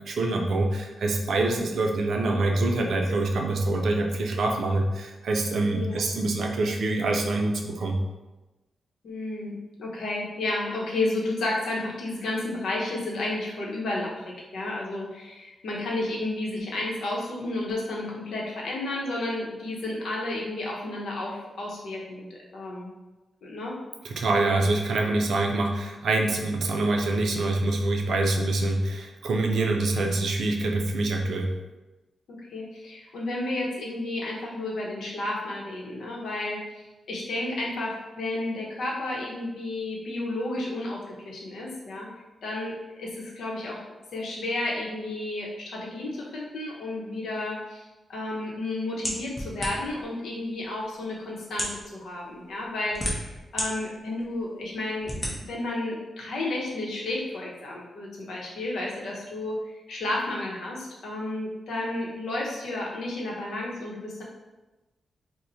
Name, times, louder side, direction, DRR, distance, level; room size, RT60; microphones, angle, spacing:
voice 1, 0.1-8.0 24.1-31.5, right 2 dB, 65° right, 2 dB, 0.4 m, -25 dB
voice 2, 5.7-6.0 9.0-22.3 22.5-22.9 23.4-23.8 32.3-36.8 37.1-41.0 41.3-42.1 42.4-43.8 44.1-55.1 55.5-64.2, left 2 dB, 85° left, -3 dB, 0.8 m, -32 dB
sound 1, 49.0-50.0 50.8-50.9 51.5-51.8 52.6-53.7 54.2-54.3 55.0-55.3, equal, 15° left, 0.7 m, -31 dB
4.2 x 2.1 x 2.6 m, 1.1 s
wide cardioid pair, 155°, 0 cm